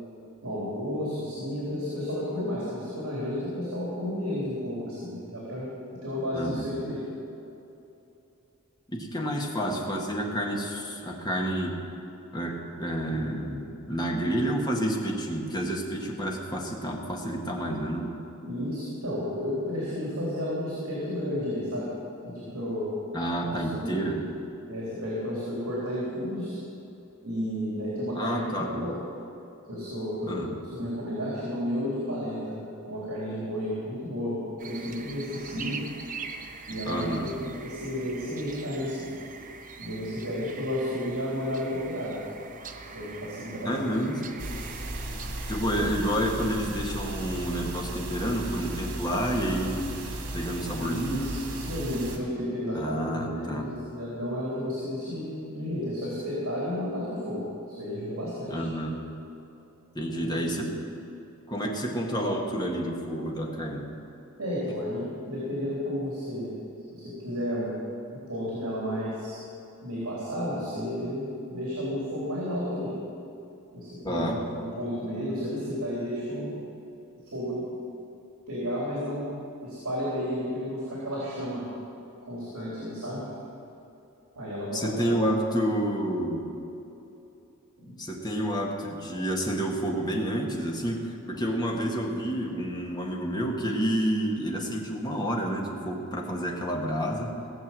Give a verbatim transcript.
Almoço, sim, às vezes o pessoal come mais. Se você for na janta, o pessoal come menos um pouco, assim. Dá pra ter uma base disso aí também. E o que, que é mais fácil, fazer a carne, a carne é, é, na grelha ou fazer espetinho? Porque às vezes o espetinho parece que facilita, facilita mais, né? Isso, então, eu prefiro fazer ela no espeto grande ali, sabe? Tipo, Ah, tá inteira? é, você pede para você cortar em cubos e daí tem uma Ah, carne muito tá. boa. Eu sou, Ah, sou recomendar, chama miolo de paleta. Uma carne de boi muito boa, com preço muito acessível. E Aham. aí vai ser excelente na isso. E aí você pede para o açougue já mandar temporada. Daí facilita Aham. bastante. Tipo, é igual é quando a gente deixa um negócio temperando por um tempo lá e aí pegando o saborzinho. Isso, isso mesmo, eles estão temperando a Ah, carne, tá. né? Não ela para você desse do jeito, é só espetar e botar no fogo. Isso aí ajuda bastante. Aham. Entendi. Daí você. Como é que você controla a altura ali do fogo da carne? É, então aí, dependendo como você, se você quiser um ponto dela mais bem passado, você deixa o fogo mais alto ainda. Você põe Ah, um ponto menos ali, você vai e deixa o fogo pegar, mas não espalha bem para não ficar aquela chama constante, sabe? Aí ela você tem o hábito. Você tem o hábito de acender o fogo bem antes, assim? Porque uma vez eu vi um amigo meu que ele, ele acendia uma hora antes o fogo para fazer aquela brasa.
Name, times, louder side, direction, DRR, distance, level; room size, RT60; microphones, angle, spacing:
voice 1, 0.4-5.7 6.0-7.0 18.4-21.9 22.2-22.9 23.4-24.1 24.7-26.5 27.2-28.9 29.7-35.8 36.7-39.0 39.8-42.2 42.9-43.7 50.7-58.7 60.1-60.6 64.4-66.6 66.9-67.8 68.3-69.4 69.8-72.9 73.7-76.6 77.3-77.6 78.5-79.3 79.6-81.7 82.3-83.2 84.4-85.5 87.8-87.9, equal, 65° right, -6 dB, 3.7 m, -32 dB
voice 2, 6.3-6.7 8.9-11.8 12.3-18.2 23.1-24.2 28.2-28.7 30.3-30.5 36.9-37.3 43.6-44.2 45.5-49.9 50.3-51.2 52.7-53.7 58.5-59.0 60.0-60.7 61.5-63.9 74.0-74.4 84.7-86.5 88.0-97.3, equal, 20° left, -1 dB, 1.7 m, -29 dB
sound 1, 34.6-45.6, right 5 dB, 35° right, 0.8 m, -43 dB
sound 2, 44.4-52.2, right 2 dB, 85° right, 2.0 m, -36 dB
17.5 x 7.2 x 7.5 m, 2.9 s
head